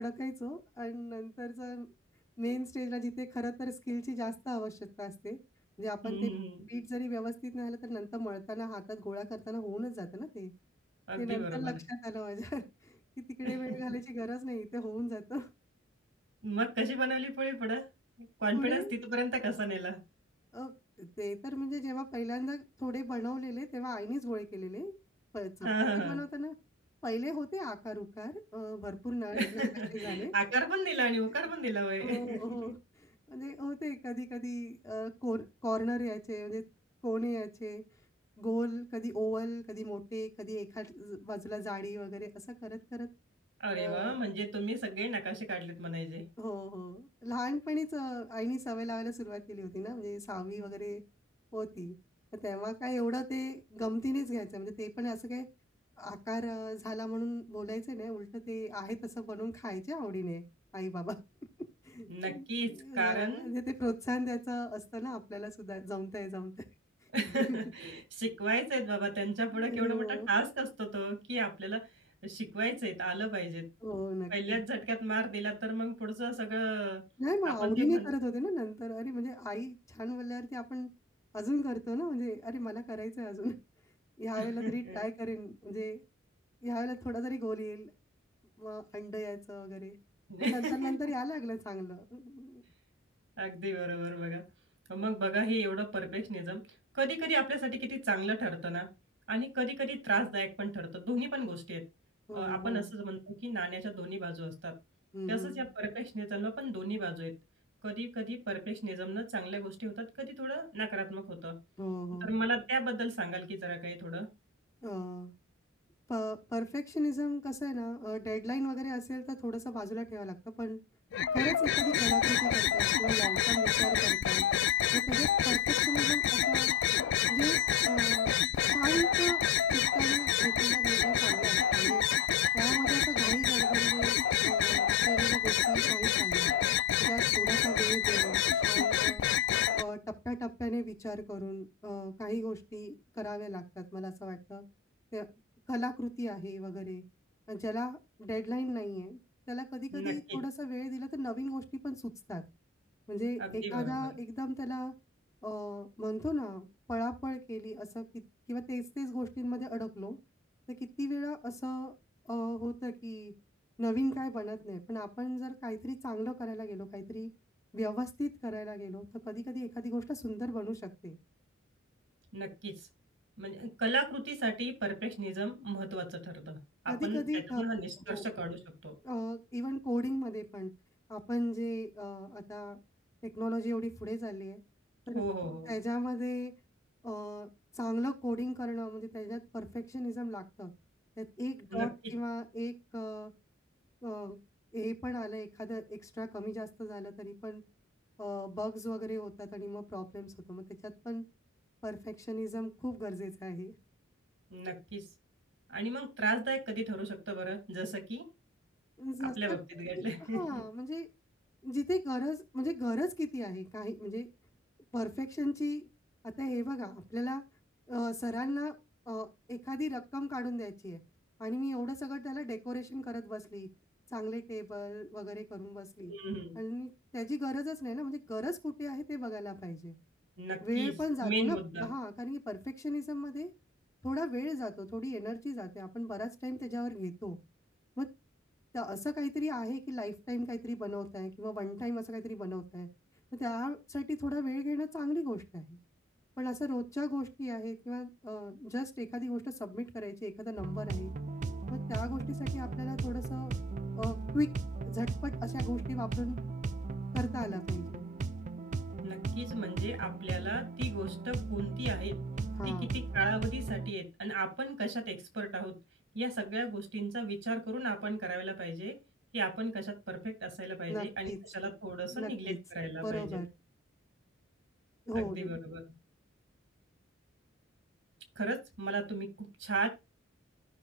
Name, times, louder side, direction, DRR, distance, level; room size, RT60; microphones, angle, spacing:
voice 1, 0.0-1.9 2.4-5.4 5.8-6.3 6.7-10.5 11.2-13.0 13.4-15.5 18.5-18.9 20.5-20.7 21.0-25.0 25.3-25.7 26.0-26.5 27.0-29.6 29.9-30.3 32.0-32.8 33.3-36.6 37.0-37.8 38.4-42.3 42.6-43.1 43.8-44.2 46.4-51.0 51.5-51.9 52.3-55.5 56.0-60.4 60.7-61.2 61.8-62.4 62.7-66.6 67.3-67.6 69.5-70.3 73.8-74.6 77.2-80.9 81.3-83.5 84.2-86.0 86.6-87.9 88.6-89.9 90.4-92.6 102.3-102.9 105.1-105.6 111.8-112.3 114.8-115.3 116.1-120.8 121.3-124.4 124.9-126.8 127.3-128.3 128.6-129.4 129.7-132.0 132.5-136.5 137.0-139.2 139.8-140.0 140.2-144.6 145.1-145.3 145.7-147.0 147.5-149.2 149.5-152.4 153.1-154.9 155.4-158.2 158.5-160.2 160.7-161.9 162.3-163.3 163.8-167.3 167.7-171.2 176.9-177.6 178.1-178.2 179.0-180.7 181.1-182.8 183.3-184.6 185.1-185.3 185.7-186.5 187.0-187.5 187.7-190.7 191.2-193.3 194.0-194.4 194.7-197.6 198.2-201.2 201.8-203.7 209.0-209.6 210.0-210.1 210.3-211.1 211.6-214.3 214.9-215.8 216.4-217.4 217.9-218.7 219.1-221.0 221.4-223.7 224.1-226.1 226.5-230.0 230.6-233.5 234.0-237.4 238.0-238.1 238.7-242.9 243.3-245.8 246.4-251.1 251.7-253.5 254.0-254.5 254.8-256.4 257.1-258.0 262.6-263.0 270.9-271.4 272.1-272.6 273.0-273.5 275.1-275.5, equal, 15° left, 4 dB, 1.0 m, -37 dB
voice 2, 6.0-6.7 11.1-11.7 13.4-13.8 16.4-17.8 18.2-20.0 25.6-26.2 29.3-32.7 43.6-46.3 50.6-50.7 62.1-63.5 67.1-71.8 72.2-73.7 74.3-77.0 77.5-78.1 84.4-85.1 90.3-90.9 93.4-94.4 94.9-96.6 96.9-98.9 99.3-101.8 102.3-104.7 105.3-107.3 107.8-111.6 112.2-114.3 149.9-150.4 153.4-154.1 172.3-172.8 173.4-176.6 176.8-178.9 185.1-185.7 191.7-191.9 204.5-205.0 205.7-208.2 209.4-210.6 226.1-226.6 230.4-231.9 259.0-262.2 262.6-265.8 266.1-269.0 269.3-273.4 275.1-275.8 278.4-279.9, right 2 dB, 70° right, 8 dB, 2.2 m, -35 dB
sound 1, 121.1-139.8, left 11 dB, 65° left, 0.3 m, -28 dB
sound 2, 250.6-263.9, right 3 dB, 40° right, 0.4 m, -37 dB
13.5 x 6.0 x 2.3 m, 0.25 s
head